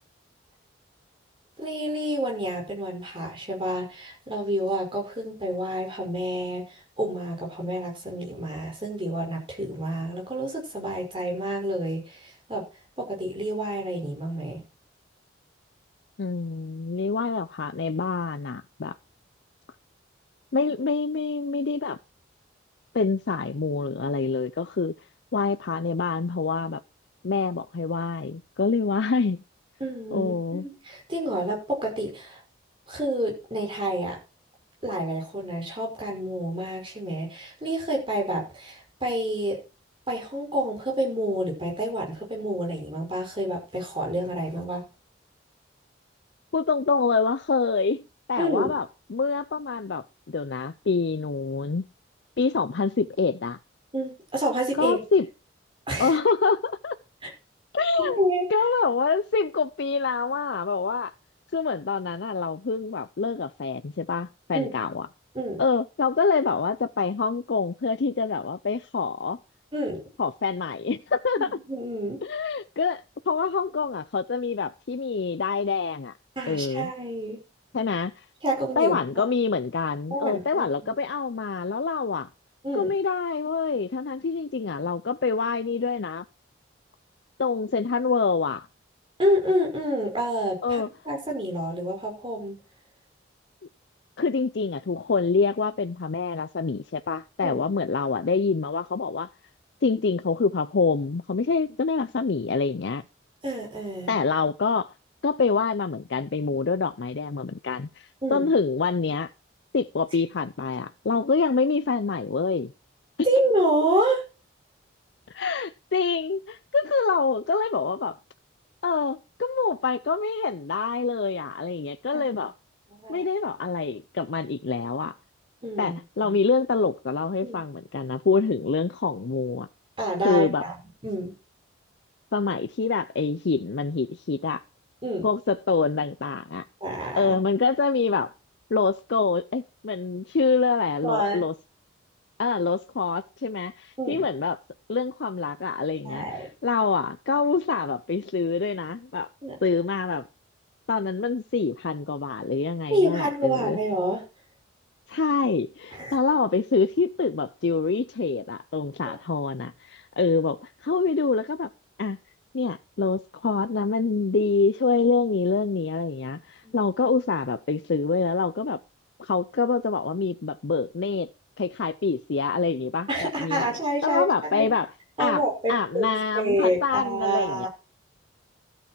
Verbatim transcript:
ลี่ลี่วันเนี้ยเป็นวันพระใช่ป่ะเราวิวอะก็เพิ่งไปไหว้พระแม่อุมากับพระแม่ลักษมีมาซึ่งวิวอะนับถือมากแล้วก็รู้สึกสบายใจมากเลยแบบปกติลี่ไหว้อะไรอย่างงี้บ้างไหมอืมนี่ไหว้แบบพระในบ้านอะแบบไม่ไม่ไม่ไม่ได้แบบเป็นสายมูหรืออะไรเลยก็คือไหว้พระในบ้านเพราะว่าแบบแม่บอกให้ไหว้ก็เลยไหว้ อื โอ้มจริงเหรอแล้วปกติคือในไทยอะหลายหลายคนนะชอบการมูมากใช่ไหมลี่เคยไปแบบไปไปฮ่องกงเพื่อไปมูหรือไปไต้หวันเพื่อไปมูอะไรอย่างงี้บ้างป่ะเคยแบบไปขอเรื่องอะไรบ้างป่ะพูดตรงๆเลยว่าเคยแต่อืมว่าแบบเมื่อประมาณแบบเดี๋ยวนะปีนู้นปีสองพันสิบเอ็ดอะอืมสองพันสิบก็เอ็ด สิบเออ ก็แบบว่าสิบกว่าปีแล้วอ่ะแบบว่าคือเหมือนตอนนั้นอ่ะเราเพิ่งแบบเลิกกับแฟนใช่ปะแฟอืมนเก่าอ่ะอืมเออเราก็เลยแบบว่าจะไปฮ่องกงเพื่อที่จะแบบว่าไปขออืมขอแฟนใหม่ อืม ก็เพราะว่าฮ่องกงอ่ะเขาจะมีแบบที่มีด้ายแดงอ่ะอ่าเออใช่ใช่ไหมแค่กงไต้หวันก็เดียวมีเหมือนกันไต้หเออไต้หวันก็มีวันเราก็ไปเอามาแล้วเราอ่ะอืมก็ไม่ได้เว้ยทั้งๆที่จริงๆอ่ะเราก็ไปไหว้นี่ด้วยนะตรงเซ็นทรัลเวิลด์อ่ะ อืมอืมอืมเอ่อเออพระลักษมีเหรอหรือว่าพระพรหมคือจริงๆอ่ะทุกคนเรียกว่าเป็นพระแม่รัศมีใช่ปะแต่อืมว่าเหมือนเราอ่ะได้ยินมาว่าเขาบอกว่าจริงๆเขาคือพระพรหมเขาไม่ใช่เจ้าแม่รัศมีอะไรอย่างเงี้ยอ่าอ่าแต่เราก็ก็ไปไหว้มาเหมือนกันไปมูด้วยดอกไม้แดงมาเหมือนกันอืมจนถึงวันเนี้ยสิบกว่าปีผ่านไปอ่ะเราก็ยังไม่มีแฟนใหม่เว้ย จริงเหรอจริงก็คือเราก็เลยบอกว่าแบบเออก็หมู่ไปก็ไม่เห็นได้เลยอะอะไรอย่างเงี้ยก็เลยแบบไม่ได้แบบอะไรกับมันอีกแล้วอะอืแต่เรามีมเรื่องตลกจะเล่าให้ฟังเหมือนกันนะพูดถึงเรื่องของมูอะอ่าได้คือแบบค่ะอืมสมัยที่แบบไอหินมันฮิตฮิตอะอืมพวกสโตนต่างๆอะอ่เออมัานก็จะมีแบบโรสโกเอ๊ะมันชื่อเรื่องอะไรอะโรตัวโรสอ่าโรสคอสใช่ไหม อืมที่เหมือนแบบเรื่องความรักอะอะไรใช่เงี้ยเราอะก็อุตส่าห์แบบไปซื้อด้วยนะแบบซื้อมาแบบตอนนั้นมันสี่พันกว่าบาทหรือยังไงสี่เนี่ยแหละเออพันกว่าบาทเลยเหรอใช่แล้วเราอะไปซื้อที่ตึกแบบจิวเวลรี่เทรดอะตรงสาทรอะเออแบบเข้าไปดูแล้วก็แบบอ่ะเนี่ยโรสคอร์สนะมันดีช่วยเรื่องนี้เรื่องนี้อะไรอย่างเงี้ยเราก็อุตส่าห์แบบไปซื้อไว้แล้วเราก็แบบเขาก็จะบอกว่ามีแบบเบิกเนตรคล้ายๆปีเสียอะไรอย่างงี้ป่ะแบบมีแบบใช่ใช่ก็แบบใช่ไปแบบอาบเอาหมวกไปอาบน้ปลุกเสำพระกอ่าจันทร์อะไรอย่างเงี้ย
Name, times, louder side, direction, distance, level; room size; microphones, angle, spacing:
voice 1, 1.6-12.6 13.0-14.6 29.8-32.4 32.9-34.2 34.8-39.6 40.1-44.8 48.4-48.7 53.9-55.0 55.9-56.2 57.2-57.3 58.0-58.4 64.5-64.7 65.3-65.6 69.7-70.0 71.7-72.2 76.4-77.4 78.4-79.2 80.1-80.9 82.6-82.9 89.2-92.6 97.4-97.6 103.4-104.1 108.2-108.5 113.2-114.2 122.1-122.5 122.9-123.3 125.6-126.0 126.2-126.3 127.4-127.6 130.0-130.7 131.0-131.3 135.0-135.3 136.8-137.4 141.0-141.4 144.0-144.3 146.0-146.5 149.4-149.5 152.9-154.2 155.9-156.1 159.0-159.2 166.6-166.8 173.1-174.2 174.5-174.7 175.2-176.1 176.3-177.7, right 1 dB, 25° right, 5.8 m, -28 dB
voice 2, 16.2-19.0 20.5-22.0 22.9-24.9 25.3-26.8 27.2-29.4 30.1-30.7 46.5-48.0 48.3-51.9 52.4-53.6 54.8-55.3 56.0-57.0 57.7-61.1 61.5-65.0 65.6-69.4 70.2-71.5 72.2-76.1 76.5-76.9 77.7-78.1 78.8-82.3 82.7-86.2 87.4-88.7 90.6-90.9 94.2-99.3 99.8-103.0 104.1-104.9 105.2-109.3 109.7-112.7 115.3-118.2 118.8-122.5 123.1-125.2 125.8-129.7 130.2-130.6 132.3-134.6 135.2-136.6 137.2-138.3 138.7-141.5 142.4-144.6 144.9-149.3 149.6-150.3 150.9-153.8 155.1-161.7 162.0-162.2 162.5-168.8 169.2-171.3 171.6-173.7 174.0-174.9 175.2-175.4 175.7-177.7, left 4 dB, 65° left, 0.5 m, -26 dB
13.0 x 8.7 x 4.6 m
head